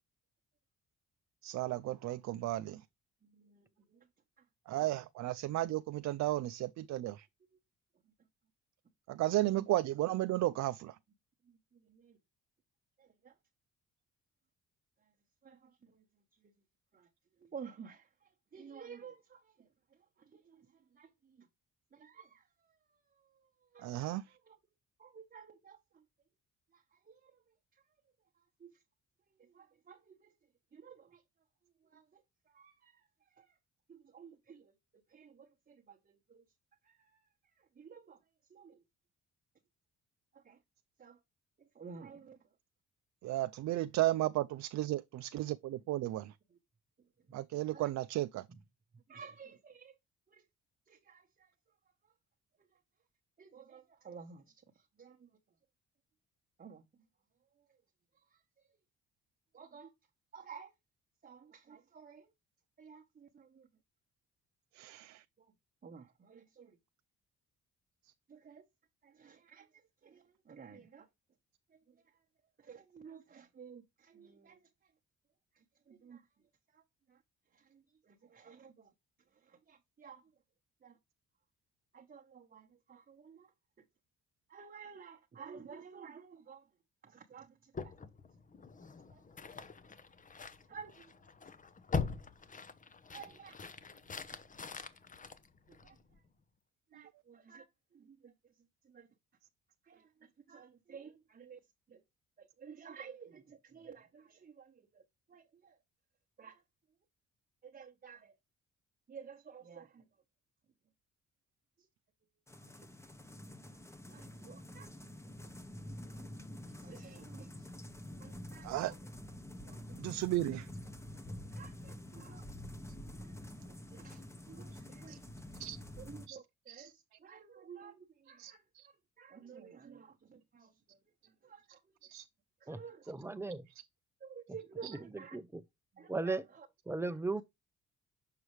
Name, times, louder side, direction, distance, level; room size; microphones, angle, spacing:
voice 1, 1.4-2.8 4.7-7.2 9.1-10.9 23.8-24.2 43.2-46.3 47.3-48.4 64.8-65.2 118.6-118.9 120.0-120.7 125.1-125.2 125.6-125.8 126.3-126.4 126.7-126.9 128.4-128.8 132.1-132.2 134.8-134.9, right 15 dB, 70° right, 0.4 m, -34 dB
voice 2, 17.5-18.0 18.5-19.4 21.0-21.1 22.0-22.4 23.7-24.0 24.5-24.6 25.0-25.8 28.6-28.7 29.5-30.3 30.7-31.1 31.9-32.0 32.5-32.9 33.9-34.7 35.1-35.3 35.9-36.2 37.8-38.2 38.5-38.8 40.5-40.6 41.0-41.2 41.8-42.4 47.3-47.4 47.7-47.9 49.1-49.9 50.3-50.4 50.9-51.2 53.4-54.4 55.0-55.2 56.6-56.8 59.5-59.9 60.3-60.7 61.2-62.2 62.8-63.5 65.8-66.7 68.3-68.6 69.2-69.6 70.0-70.2 70.5-71.0 72.7-74.6 75.9-76.2 78.3-78.9 79.7-80.2 80.8-80.9 81.9-83.5 84.5-86.6 87.0-87.5 89.1-89.2 90.7-91.1 93.1-93.6 94.1-94.3 95.8-95.9 96.9-97.6 98.1-98.3 98.9-99.1 99.9-100.0 100.5-101.6 101.9-102.0 102.4-104.7 105.3-105.7 106.4-106.6 107.6-108.3 109.1-110.0 114.1-114.9 116.8-117.5 118.2-118.9 119.6-119.8 121.5-122.4 123.2-123.3 123.9-124.2 124.5-125.2 126.0-126.9 127.2-128.0 128.3-128.6 129.2-130.7 131.4-131.8 132.6-133.0 134.2-135.4 136.0-136.4, right 6 dB, 30° right, 1.1 m, -52 dB
sound 1, 87.7-96.2, left 5 dB, 25° left, 0.8 m, -43 dB
sound 2, 112.5-126.3, left 1 dB, 10° left, 1.0 m, -48 dB
voice 3, 133.1-133.7 134.8-135.6 136.1-136.4 136.9-137.4, right 3 dB, 10° right, 0.6 m, -37 dB
6.6 x 4.7 x 3.2 m
cardioid pair, 90°, 30 cm